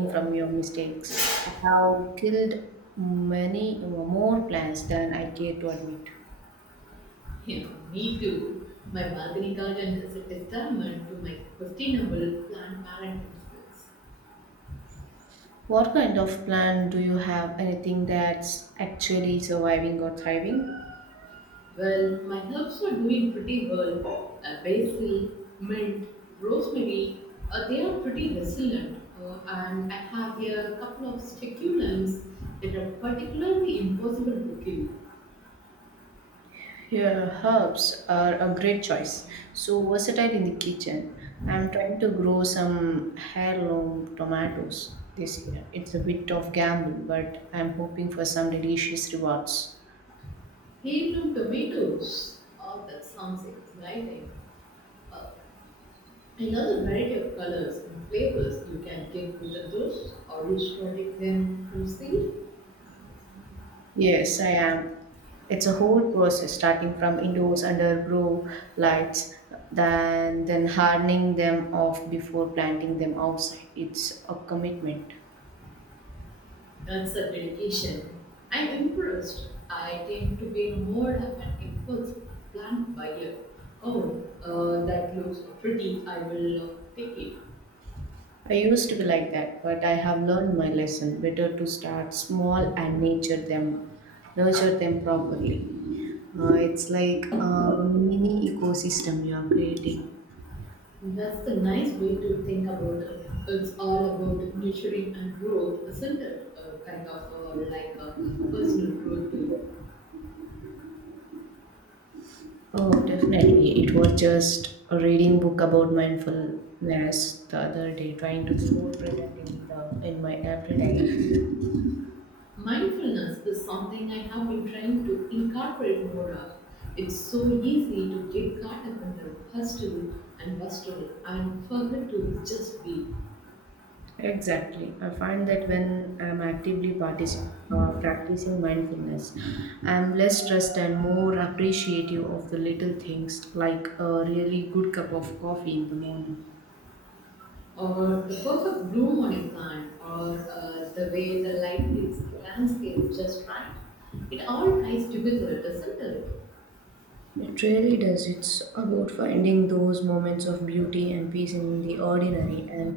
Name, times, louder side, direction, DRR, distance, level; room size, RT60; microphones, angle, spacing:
voice 1, 0.0-1.1 1.6-2.6 3.0-6.0 15.7-21.0 21.3-21.6 36.5-44.9 45.2-47.3 47.5-49.7 63.5-63.7 64.0-64.9 65.5-69.3 69.7-75.0 88.5-93.8 94.4-100.1 106.9-107.0 107.5-107.6 108.2-109.6 110.4-111.4 112.1-116.5 116.8-121.9 134.2-137.4 137.7-146.4 151.8-152.4 153.0-153.1 157.4-162.9, right 3 dB, 85° right, 5 dB, 0.4 m, -25 dB
voice 2, 1.1-1.5 7.5-7.6 7.9-8.5 8.9-11.3 11.8-13.1 21.7-25.2 25.6-26.0 26.4-27.1 27.5-28.9 29.2-31.1 31.6-32.1 32.6-34.8 41.4-41.5 50.8-52.2 52.6-52.8 53.2-53.3 53.8-54.1 55.1-55.3 56.4-57.7 58.1-59.9 60.3-62.2 76.9-78.0 78.5-79.3 79.7-81.5 81.9-82.0 82.5-83.3 83.8-84.1 84.4-85.3 85.6-86.7 87.0-87.3 97.3-97.4 101.0-103.2 103.5-105.7 106.0-108.1 108.5-109.5 122.6-126.4 127.0-129.3 129.5-130.0 130.4-133.0 137.2-137.4 137.7-138.0 147.8-152.0 152.4-153.6 154.3-156.2, right 1 dB, ahead, -8 dB, 0.6 m, -29 dB
2.9 x 2.2 x 2.4 m, 0.80 s
head